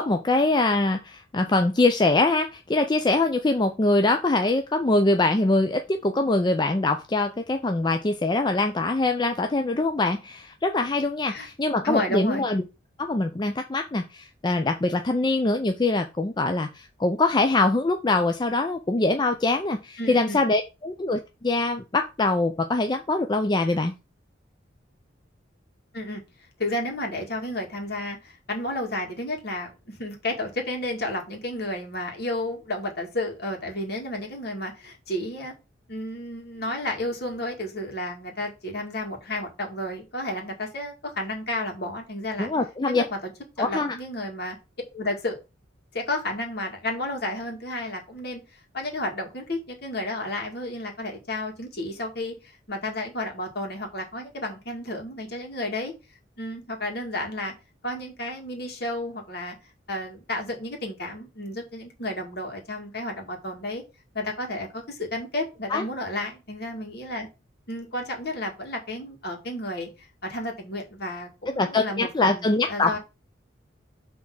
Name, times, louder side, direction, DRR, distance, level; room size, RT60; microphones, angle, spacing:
voice 1, 0.0-12.6 13.0-23.9 42.4-43.0 43.6-43.9 65.7-65.8 71.6-73.0, left 2 dB, 25° left, 6 dB, 0.5 m, -23 dB
voice 2, 11.8-12.5 20.0-20.4 25.9-26.2 26.6-35.5 35.9-42.5 42.9-43.3 43.6-44.6 44.9-45.4 45.9-48.4 48.7-55.9 56.4-57.5 57.8-59.6 59.9-63.8 64.1-67.3 67.7-69.9 70.2-73.0, left 1 dB, 55° left, 2 dB, 2.1 m, -32 dB
6.3 x 3.6 x 6.0 m, 0.28 s
head